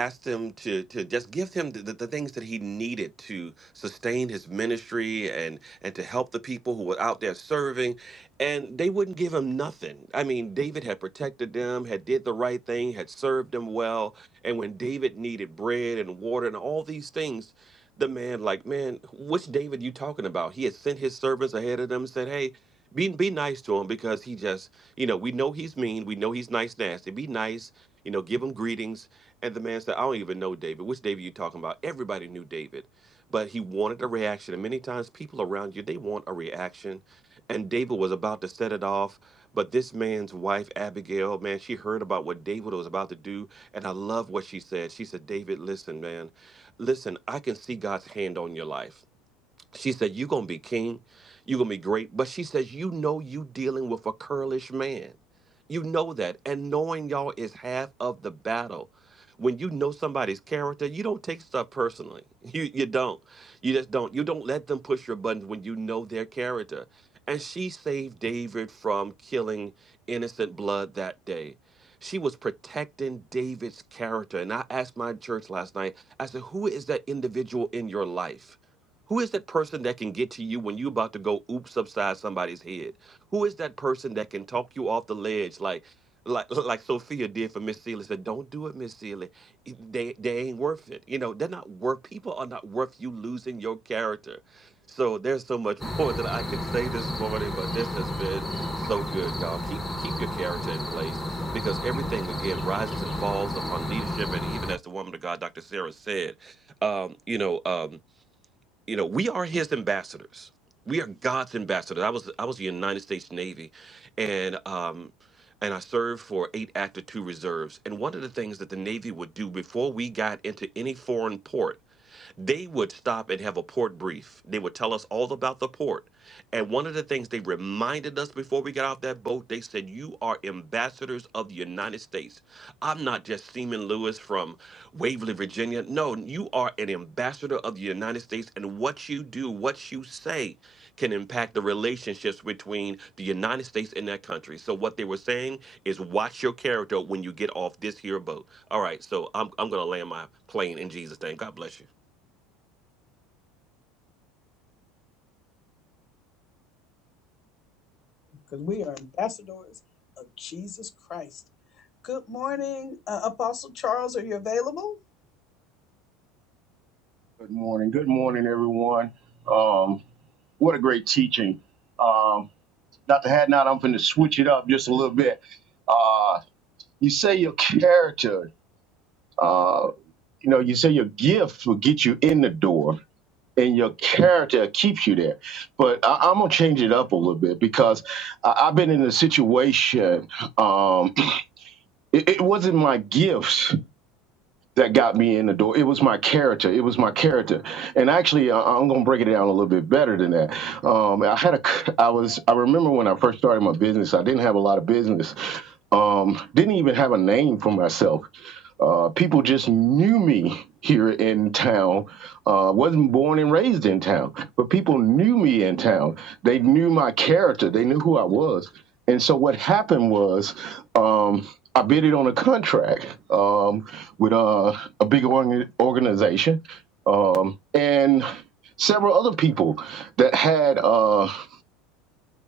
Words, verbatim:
asked him to to just give him the, the, the things that he needed to sustain his ministry and and to help the people who were out there serving, and they wouldn't give him nothing. I mean, David had protected them, had did the right thing, had served them well, and when David needed bread and water and all these things, the man, like, man, which David you talking about? He had sent his servants ahead of them and said, hey, be be nice to him, because he just, you know, we know he's mean, we know he's nice, nasty. Be nice, you know, give him greetings. And the man said, I don't even know David. Which David you talking about? Everybody knew David, but he wanted a reaction. And many times people around you, they want a reaction. And David was about to set it off. But this man's wife, Abigail, man, she heard about what David was about to do. And I love what she said. She said, David, listen, man, listen, I can see God's hand on your life. She said, you're going to be king. You're going to be great. But she says, you know, you dealing with a curlish man. You know that. And knowing y'all is half of the battle. When you know somebody's character, you don't take stuff personally. You you don't. You just don't. You don't let them push your buttons when you know their character. And she saved David from killing innocent blood that day. She was protecting David's character. And I asked my church last night, I said, who is that individual in your life? Who is that person that can get to you when you're about to go oops upside somebody's head? Who is that person that can talk you off the ledge like like like Sophia did for Miss Sealy? Said, don't do it, Miss Sealy. They they ain't worth it. You know, they're not worth, people are not worth you losing your character. So there's so much more that I could say this morning, but this has been so good, y'all. Keep keep your character in place, because everything, again, rises and falls upon leadership. And even as the woman of God, Doctor Sarah, said, um, you know, um, you know, we are his ambassadors. We are God's ambassadors. I was I was in the United States Navy, and um, and I served for eight active, two reserves. And one of the things that the Navy would do before we got into any foreign port, they would stop and have a port brief. They would tell us all about the port. And one of the things they reminded us before we got off that boat, they said, you are ambassadors of the United States. I'm not just Seaman Lewis from Waverly, Virginia. No, you are an ambassador of the United States, and what you do, what you say can impact the relationships between the United States and that country. So what they were saying is, watch your character when you get off this here boat. All right, so I'm, I'm going to land my plane in Jesus' name. God bless you. Because we are ambassadors of Jesus Christ. Good morning, uh, Apostle Charles. Are you available? Good morning. Good morning, everyone. Um, what a great teaching. Um, Doctor Hadnot, I'm going to switch it up just a little bit. Uh, you say your character, uh, you know, you say your gift will get you in the door, and your character keeps you there. But I, I'm going to change it up a little bit, because I, I've been in a situation, um, it, it wasn't my gifts that got me in the door. It was my character. It was my character. And actually, I, I'm going to break it down a little bit better than that. Um, I had a, I was, I remember when I first started my business, I didn't have a lot of business. Um, didn't even have a name for myself. Uh, people just knew me here in town. Uh, wasn't born and raised in town, but people knew me in town. They knew my character. They knew who I was. And so what happened was, um, I bid it on a contract um, with uh, a big organ- organization um, and several other people that had uh,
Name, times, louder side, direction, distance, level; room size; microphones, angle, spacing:
voice 1, 0.0-22.5 22.9-27.7 28.0-29.1 29.4-32.8 33.3-37.0 37.5-39.2 39.5-49.0 49.7-55.1 55.7-66.9 67.3-69.7 70.1-71.5 72.0-75.9 76.2-78.6 79.1-85.9 86.3-106.6 106.8-108.0 108.9-110.5 110.9-115.1 115.6-121.8 122.1-151.9, right 4 dB, 20° right, 0.3 m, -30 dB
sound 1, 95.8-104.8, left 1 dB, 5° left, 0.7 m, -31 dB
voice 2, 158.5-159.7 160.2-161.4 162.0-165.0, left 7 dB, 40° left, 0.9 m, -31 dB
voice 3, 167.4-169.1 169.5-170.0 170.6-171.6 172.0-172.5 173.1-175.4 175.9-176.4 177.0-178.5 179.4-179.9 180.4-183.0 183.6-191.4 192.1-193.8 194.8-218.7 219.1-226.8 227.1-228.4 228.8-231.5, right 8 dB, 45° right, 0.7 m, -21 dB
3.4 x 2.2 x 3.3 m
supercardioid pair, 115°, 0 cm